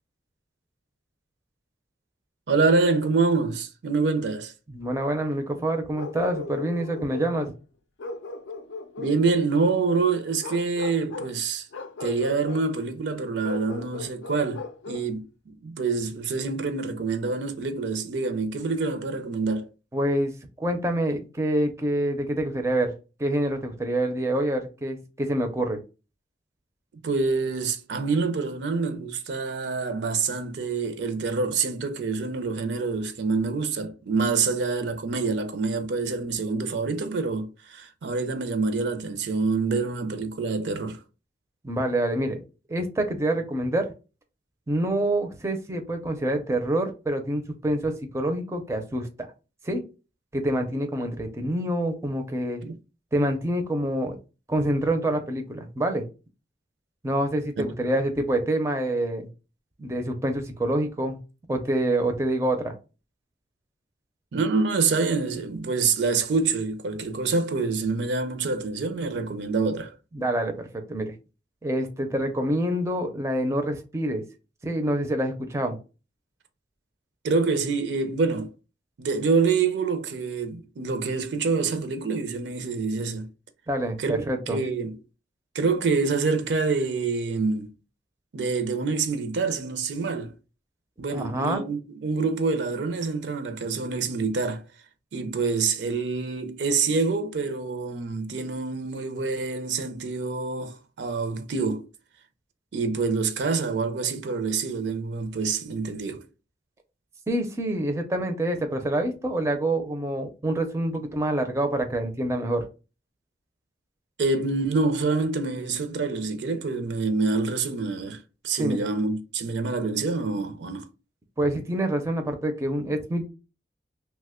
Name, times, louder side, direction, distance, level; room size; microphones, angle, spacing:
voice 1, 2.5-4.5 9.0-11.7 12.0-19.7 27.0-41.0 52.6-52.8 57.6-57.9 64.3-69.9 77.2-78.5 79.0-83.3 84.0-85.0 85.5-87.7 88.3-90.3 91.0-94.6 95.1-101.9 102.7-106.2 114.2-120.9, right 4 dB, 70° right, 0.4 m, -26 dB
voice 2, 4.7-7.5 19.9-22.9 23.2-25.8 41.6-42.4 42.7-43.9 44.7-49.3 49.6-49.8 50.3-52.6 53.1-54.2 54.5-56.1 57.0-59.3 59.8-61.2 61.5-62.7 70.1-71.1 71.6-74.2 74.6-75.8 83.7-84.6 91.1-91.6 107.3-112.6 118.6-118.9 121.4-123.2, right 1 dB, 15° right, 0.4 m, -26 dB
Bark, 5.9-7.6 8.0-9.7 10.4-11.4 11.7-12.7 13.4-15.1, left 4 dB, 80° left, 0.4 m, -37 dB
2.9 x 2.1 x 3.5 m
head